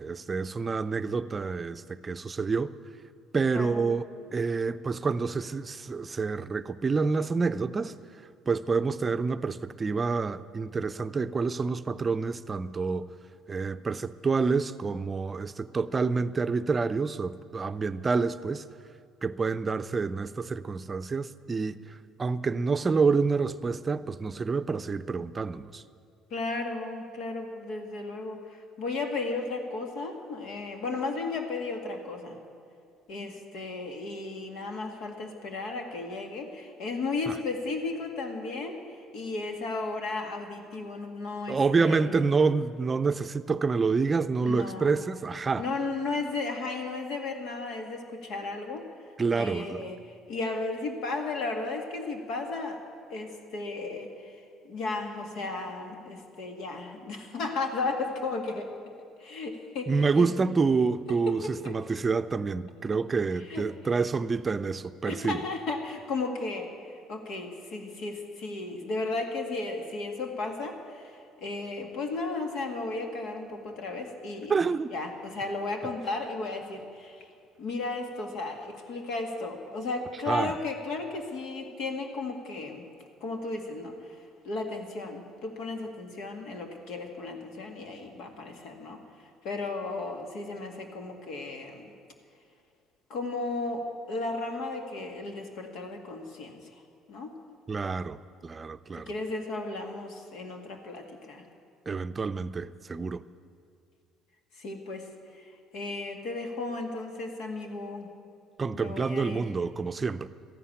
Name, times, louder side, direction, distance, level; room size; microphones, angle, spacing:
voice 1, 0.0-2.7 3.3-4.0 4.3-7.9 8.5-13.1 13.5-18.6 19.2-21.8 22.2-25.8 37.3-37.4 41.5-45.7 49.2-49.9 59.9-65.4 74.5-74.9 80.3-80.5 97.7-98.2 98.4-99.1 101.9-103.2 108.6-110.3, right 4 dB, 30° right, 0.6 m, -28 dB
voice 2, 3.5-4.0 26.3-32.4 33.1-42.2 44.4-45.1 45.6-48.8 49.3-52.8 53.1-58.7 59.2-60.3 61.3-61.7 63.4-63.6 65.1-74.6 74.9-77.3 77.6-82.9 83.2-84.2 84.4-89.0 89.4-92.0 93.1-96.8 97.1-97.3 99.0-101.4 104.6-105.1 105.3-108.1 108.7-109.4, left 3 dB, 70° left, 2.1 m, -35 dB
14.5 x 11.0 x 8.7 m
supercardioid pair, 80°, 0 cm